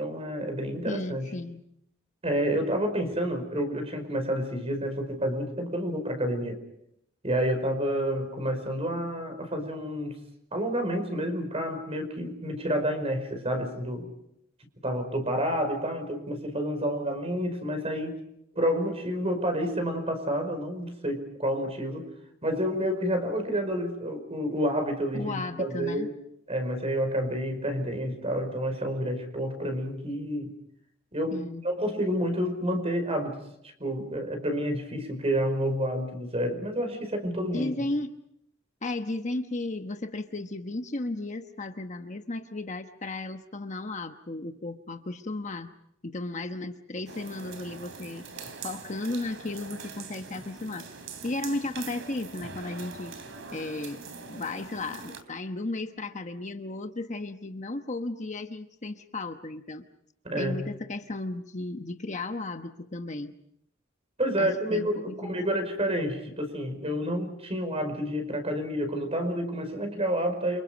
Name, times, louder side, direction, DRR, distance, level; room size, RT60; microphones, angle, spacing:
voice 1, 0.0-1.3 2.2-6.6 7.2-10.2 10.5-14.1 14.8-18.2 18.6-22.1 22.4-26.1 26.5-30.6 31.1-33.4 33.8-37.7 60.2-60.7 64.2-70.6, equal, 30° right, 7 dB, 5.4 m, -29 dB
voice 2, 0.9-1.7 2.5-2.7 25.1-26.1 31.3-31.7 37.5-38.1 38.8-45.7 46.0-48.3 48.6-50.9 51.2-53.2 53.5-54.0 54.3-59.8 60.4-63.3 64.4-65.4, left 2 dB, 35° left, 6 dB, 1.1 m, -34 dB
sound 1, 47.1-55.2, right 4 dB, 70° right, 3.2 m, -43 dB
29.0 x 27.0 x 5.3 m, 0.76 s
head